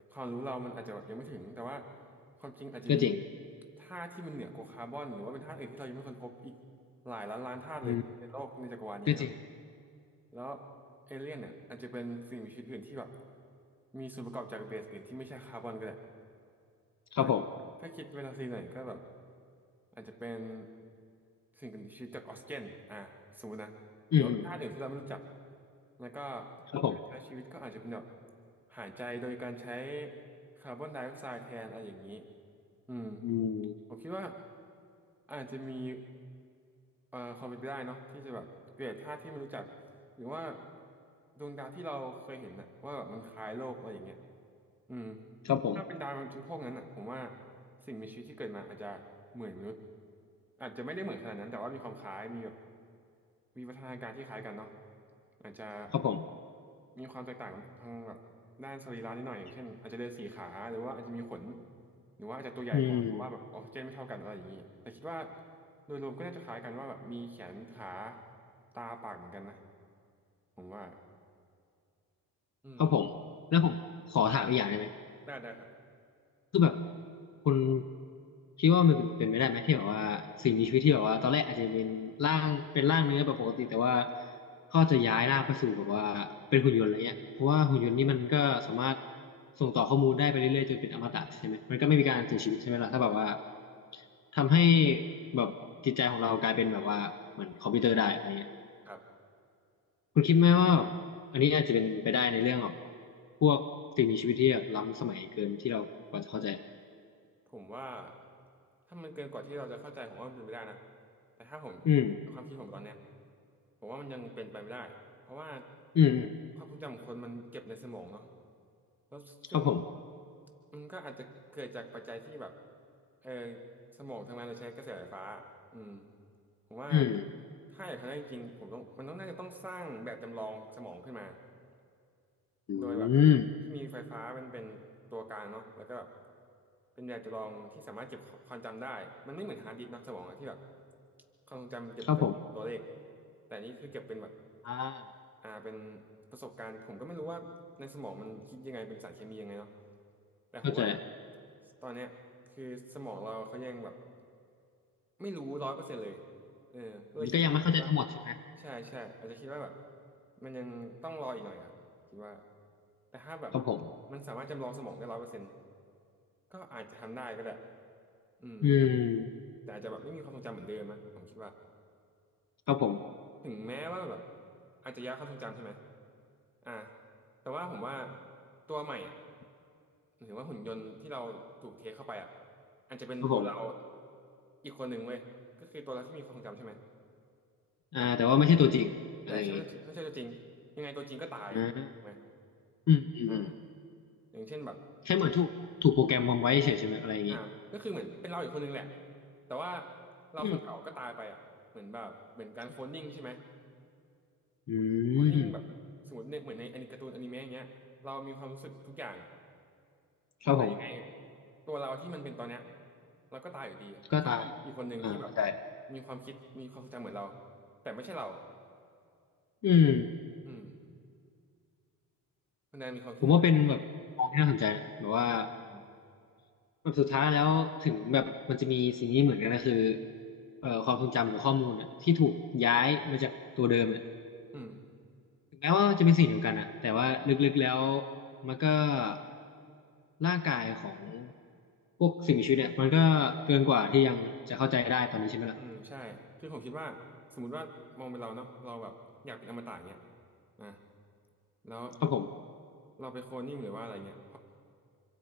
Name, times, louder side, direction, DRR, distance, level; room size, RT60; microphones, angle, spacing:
voice 1, 0.1-1.9 2.4-3.1 3.8-6.6 7.0-8.0 8.3-9.2 10.3-10.7 11.1-13.1 13.9-16.0 17.2-17.3 17.8-19.0 20.0-20.7 21.6-23.7 24.1-25.2 26.0-26.5 27.1-28.1 28.7-30.1 30.6-32.3 32.9-33.2 33.9-34.4 35.3-36.1 37.1-38.5 38.8-39.7 40.2-40.6 41.4-44.2 44.9-45.2 45.8-47.3 47.8-49.0 49.3-49.8 50.6-52.6 53.6-54.7 55.4-55.9 57.0-58.2 58.6-61.6 62.2-65.3 65.9-68.2 68.7-69.6 70.6-71.0 72.6-73.0 75.3-75.7 98.8-99.0 107.5-108.1 108.9-110.8 111.4-111.9 112.3-113.0 113.8-115.0 115.3-115.7 116.6-118.3 119.1-119.7 120.7-122.5 123.2-123.6 123.9-125.4 125.7-126.1 126.7-127.1 127.7-131.4 132.8-133.1 133.7-134.8 135.1-136.1 137.0-140.6 141.5-142.3 142.5-142.9 143.5-144.3 145.4-146.0 146.3-147.5 147.8-149.7 150.5-151.0 151.8-152.1 152.5-154.0 155.2-156.2 156.7-157.4 157.8-157.9 158.6-159.8 160.4-161.7 162.1-162.4 163.1-163.6 164.1-165.6 166.5-167.6 168.4-168.8 169.7-171.5 173.4-174.3 174.8-175.8 176.6-176.9 177.4-178.1 178.7-179.1 180.2-182.3 182.9-183.7 184.6-185.3 185.6-186.8 188.0-188.1 189.3-190.4 190.8-191.6 192.0-192.3 193.3-193.5 194.3-194.8 197.3-198.9 199.5-199.9 200.3-201.4 201.7-203.4 205.2-205.6 206.1-207.7 208.0-209.3 210.6-211.1 211.7-212.7 213.3-214.0 214.4-215.4 215.9-217.4 217.8-218.4 220.4-220.8 222.7-223.4 225.3-225.8 234.5-234.8 245.6-247.0 247.3-249.0 249.2-250.0 250.6-250.8 251.6-252.0 253.0-254.4, right 1 dB, 5° right, 3 dB, 2.3 m, -43 dB
voice 2, 2.9-3.2 7.8-8.0 9.1-9.3 17.1-17.5 24.1-24.4 26.7-27.0 33.2-33.7 45.5-45.8 55.9-56.2 62.7-63.2 72.8-73.1 73.5-73.8 74.1-74.9 76.5-76.8 77.4-77.9 78.6-84.3 84.7-89.0 89.6-93.4 93.9-94.0 94.3-95.0 95.3-95.5 95.8-98.5 100.2-100.9 101.3-102.8 103.4-103.7 104.0-106.6 111.8-112.2 116.0-116.3 119.5-119.8 126.9-127.3 132.7-133.5 142.1-142.3 144.6-145.0 150.6-151.0 157.2-158.4 163.5-163.8 168.6-169.3 172.7-173.0 183.2-183.5 187.9-188.9 189.3-189.6 191.5-191.9 192.9-193.5 195.1-195.5 195.8-197.4 200.4-200.6 204.7-205.5 210.4-210.8 214.1-214.5 215.0-215.6 219.6-220.1 223.2-223.8 224.2-225.5 226.8-230.0 230.6-234.0 235.6-238.1 238.4-239.2 240.2-241.3 242.0-245.6 252.0-252.3, left 8 dB, 50° left, 12 dB, 0.8 m, -27 dB
28.0 x 25.0 x 5.3 m, 2.3 s
cardioid pair, 95°, 36 cm